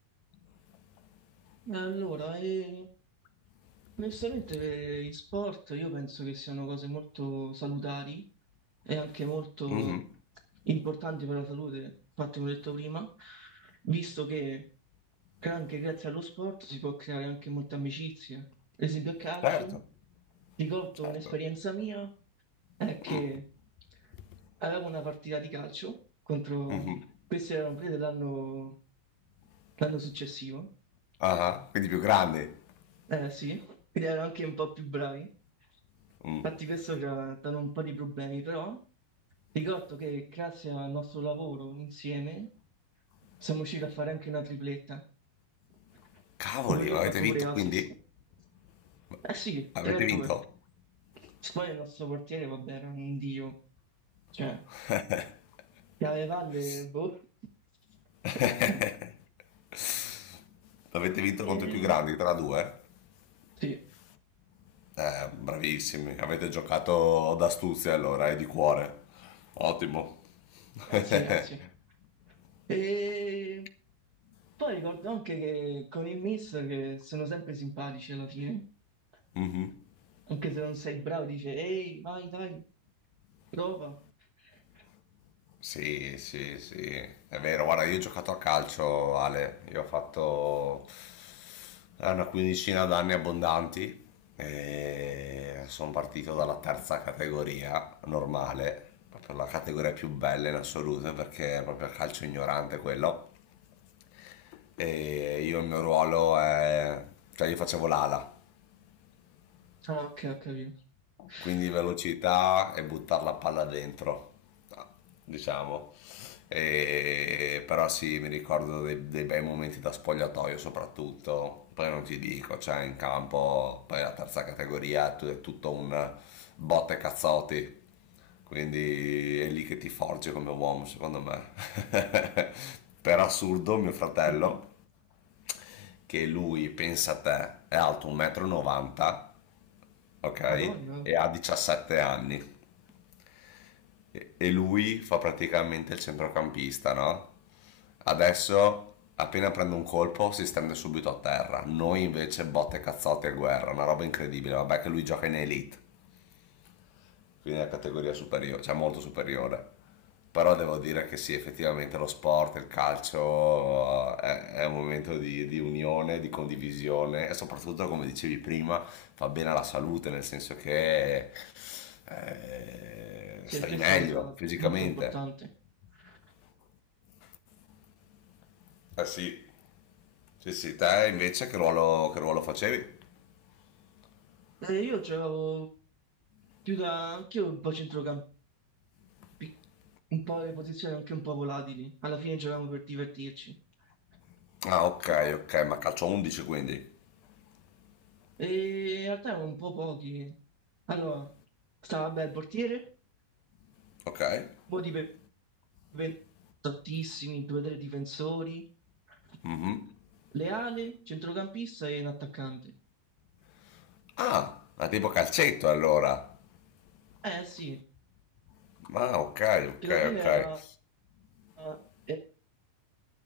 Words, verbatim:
Allora, e- onestamente gli sport io penso che siano cose molto salutari e anche molto Mhm. importanti per la salute, infatti come ho detto prima, visto che anche grazie allo sport si può creare anche molte amicizie. Ad esempio a Certo, calcio, ricordo certo. un'esperienza mia, è che avevo una partita di calcio contro, Mhm. questi erano quelli dell'anno l'anno successivo, Ah, quindi più grande. eh sì, quindi erano anche un po' più bravi. Mm. Infatti questo ci ha dato un po' di problemi, però ricordo che grazie al nostro lavoro insieme siamo riusciti a fare anche una tripletta, dove Cavoli, io ma ho avete fatto pure vinto assist. quindi? Eh sì, tre a Avete due. vinto? Poi il nostro portiere, vabbè, era un dio, cioè, che aveva palle, boh. Avete vinto contro i più E, grandi, tre a due? sì, Eh, bravissimi, avete giocato d'astuzia allora e di cuore. Ottimo. grazie, grazie. E poi ricordo anche che con il mister che sono sempre simpatici alla fine, Mhm. anche se non sei bravo, dice, ehi, vai, dai, prova. Sì, sì, sì, è vero. Guarda, io ho giocato a calcio, Ale. Io ho fatto eh, una quindicina d'anni abbondanti. E sono partito dalla terza categoria normale, proprio la categoria più bella in assoluto perché è proprio calcio ignorante quello. E io il mio ruolo è, cioè io facevo l'ala, Ah, ok, ho capito. quindi velocità e buttare la palla dentro, diciamo. E, però sì, mi ricordo dei, dei bei momenti da spogliatoio soprattutto, poi non ti dico, cioè in campo, poi la terza categoria è tu- è tutto un botte cazzotti, quindi è lì che ti forgi come uomo secondo me. Per assurdo mio fratello, che lui, pensa a te, è alto uno e novanta m, ok? Madonna. E ha diciassette anni. E e lui fa praticamente il centrocampista, no? Adesso, appena prende un colpo, si stende subito a terra. Noi invece botte cazzotti a guerra, una roba incredibile. Vabbè che lui gioca in elite, quindi è la categoria superiore, cioè molto superiore. Però devo dire che sì, effettivamente lo sport, il calcio è, è un momento di, di unione, di condivisione e soprattutto, come dicevi prima, fa bene alla salute, nel senso che eh, Sì, stai questo è meglio molto fisicamente. importante. Eh sì, sì, sì, te invece che ruolo, che ruolo facevi? Eh, io giocavo più da, anch'io un po' centrocampo, un po' le posizioni anche un po' volatili. Alla fine giocavamo per divertirci. Ah, ok, ok, ma calcio undici quindi. E in realtà erano un po' pochi. Allora, stava vabbè il portiere, Ok, un po' di tantissimi, due o tre difensori, mhm. Leale, centrocampista e un attaccante. Ah, ma tipo calcetto allora. Eh sì, Ah, ok, che ok, alla fine ok. era,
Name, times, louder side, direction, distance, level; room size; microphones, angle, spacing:
voice 1, 1.7-2.9 4.0-8.2 8.8-10.0 10.6-14.6 15.4-18.4 18.8-19.8 20.6-22.1 22.8-23.5 24.6-26.0 26.3-27.0 27.3-28.7 29.8-30.7 33.1-35.3 36.4-38.8 39.5-42.5 43.4-45.0 46.7-47.8 49.3-50.3 51.4-53.5 54.3-54.6 56.0-57.2 58.7-58.8 61.4-62.0 63.6-63.8 70.9-71.6 72.7-73.7 74.6-78.6 80.3-82.6 83.5-84.0 84.4-84.8 109.8-110.7 111.3-111.8 140.5-141.1 173.5-174.3 174.6-175.5 175.9-176.2 184.6-185.7 186.6-188.2 190.1-193.5 195.2-195.3 198.4-200.3 200.9-201.3 201.8-202.8 204.7-205.1 205.9-206.1 206.6-208.6 209.1-209.4 210.3-212.7 217.2-217.8 219.8-220.6 221.6-221.8 222.1-222.2, right 4 dB, 70° right, 0.9 m, -35 dB
voice 2, 9.7-10.0 19.4-19.7 21.3-21.4 23.1-23.2 26.7-27.0 31.2-32.6 36.2-36.4 46.4-47.9 49.8-50.4 54.7-55.3 56.7-56.8 58.2-59.0 59.7-60.4 60.9-62.8 65.0-70.2 70.8-71.5 79.4-79.8 85.6-94.0 94.4-98.9 99.3-103.3 104.2-104.4 104.8-107.1 107.4-108.3 111.2-114.3 114.8-114.9 115.3-127.8 128.5-132.8 133.0-134.7 135.5-139.3 140.2-140.7 141.1-142.5 144.1-147.3 148.1-148.9 149.2-155.8 157.5-159.7 160.3-175.1 179.0-179.4 180.5-183.0 194.6-196.9 204.1-204.5 209.4-209.9 214.2-216.3 218.9-220.5, left 12 dB, 80° left, 2.7 m, -30 dB
13.0 x 10.0 x 4.9 m
omnidirectional pair, 4.1 m